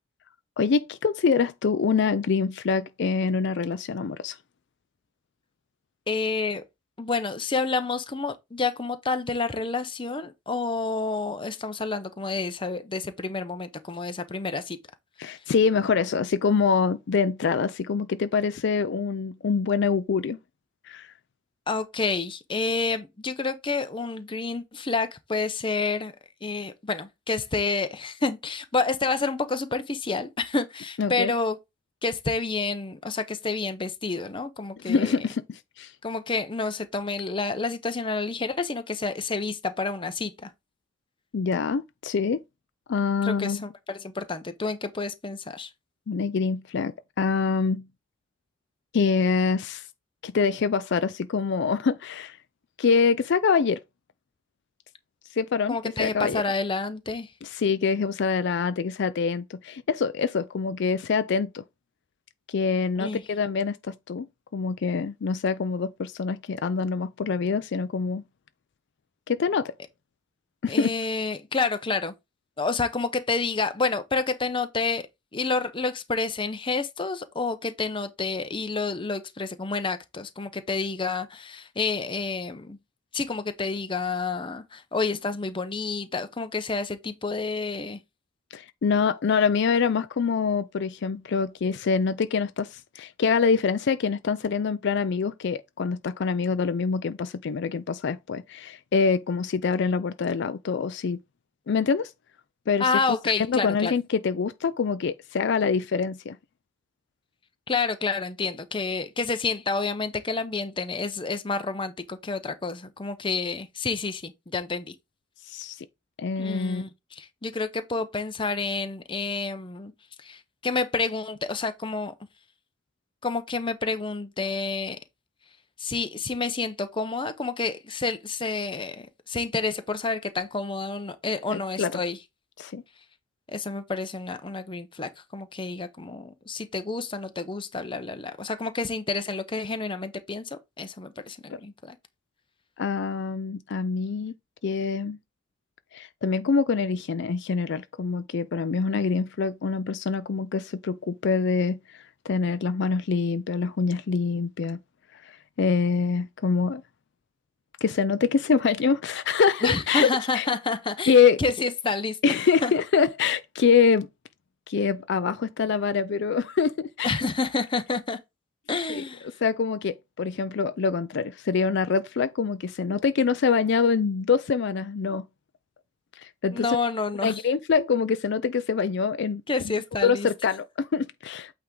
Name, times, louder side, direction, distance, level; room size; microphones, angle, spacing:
voice 1, 0.6-4.4 15.2-20.4 20.9-21.1 31.0-31.3 34.9-35.9 41.3-42.4 42.9-43.6 46.1-47.8 48.9-49.9 50.2-52.4 52.8-53.8 55.3-56.4 57.4-61.6 62.5-64.3 64.5-68.2 69.3-69.7 70.6-70.9 88.5-101.2 101.7-102.1 102.7-102.9 103.4-106.4 115.5-115.9 116.2-116.8 131.5-131.9 132.6-132.8 142.8-144.3 144.6-145.2 145.9-154.8 155.2-156.8 157.8-160.1 160.3-160.5 161.1-161.4 162.2-164.1 164.7-167.2 168.9-169.0 169.4-175.2 176.2-176.7 177.2-179.7 180.0-181.5, left 5 dB, 60° left, 0.4 m, -25 dB
voice 2, 6.1-6.6 7.0-14.8 21.7-26.1 26.4-31.6 32.0-35.2 36.0-40.5 43.2-45.7 55.7-57.3 63.0-63.2 70.7-72.1 72.6-75.1 75.3-82.8 83.1-88.0 102.8-103.9 107.7-114.9 116.4-119.9 120.2-122.1 123.2-125.0 125.8-132.2 133.5-142.0 159.6-161.1 161.4-162.2 162.6-162.7 167.0-168.2 168.7-169.3 176.5-177.4 179.5-180.3, left 4 dB, 25° left, 0.7 m, -29 dB
8.5 x 3.5 x 3.8 m
head